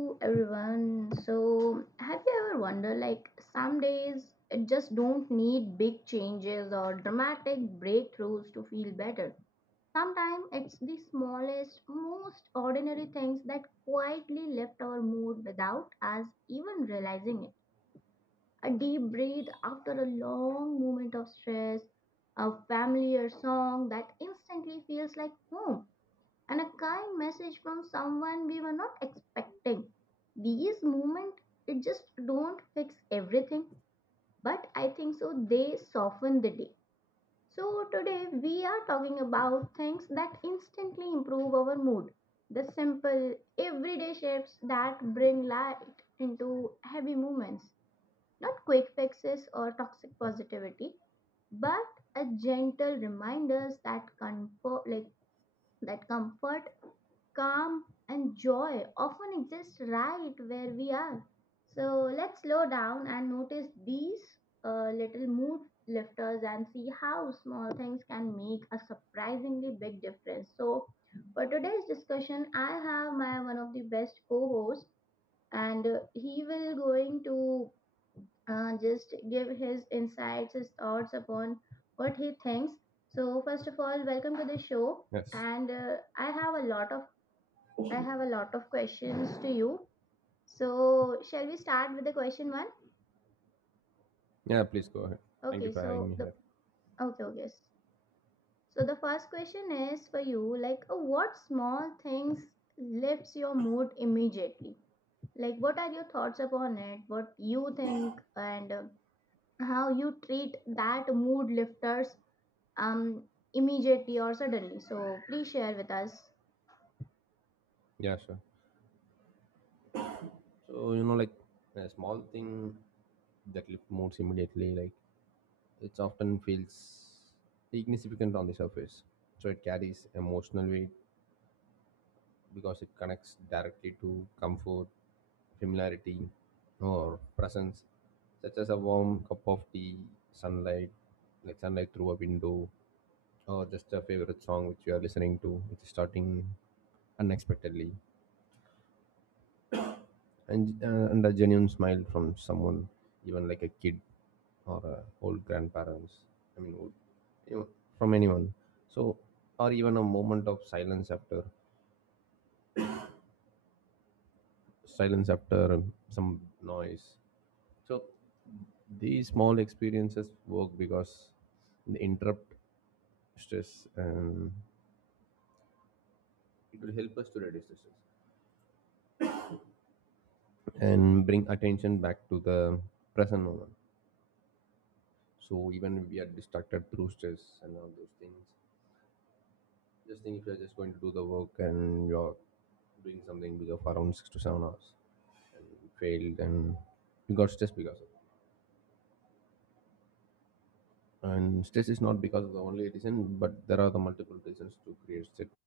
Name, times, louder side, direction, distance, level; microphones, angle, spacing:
voice 1, 0.0-9.4 9.9-17.5 18.6-21.9 22.4-25.8 26.5-29.9 30.4-31.4 31.7-33.7 34.4-36.7 37.5-42.1 42.5-45.9 46.2-47.7 48.4-50.9 51.5-55.1 55.8-56.9 57.3-61.2 61.8-64.3 64.6-74.8 75.5-77.7 78.2-81.6 82.0-82.8 83.1-85.0 85.3-87.1 87.9-89.8 90.5-92.7 95.4-96.3 97.0-97.6 98.8-102.5 102.8-104.7 105.4-108.9 109.6-112.2 112.8-113.3 113.5-116.3, equal, ahead, 2.7 m, -34 dB
voice 2, 85.1-85.4 87.7-88.1 94.5-95.2 95.5-96.3 103.6-103.7 107.8-108.2 118.0-118.4 119.9-120.4 120.7-121.4 121.8-122.8 123.5-124.9 125.8-127.3 127.7-129.0 129.4-131.0 132.5-134.9 135.6-136.3 136.8-137.8 138.4-140.1 140.3-140.9 141.4-142.7 143.5-146.5 147.2-148.0 149.7-150.1 150.5-152.9 153.2-154.0 154.7-156.2 156.6-156.9 157.5-157.7 158.0-158.5 158.9-159.2 159.6-161.5 162.8-163.2 164.8-167.2 167.9-168.1 168.5-171.3 171.9-172.4 173.4-174.6 176.7-177.7 179.2-179.6 180.7-182.8 183.2-183.7 185.4-188.4 190.1-192.4 193.0-194.9 195.4-196.8 197.3-198.1 201.2-205.5, right 7 dB, 55° right, 4.1 m, -33 dB
omnidirectional pair, 4.1 m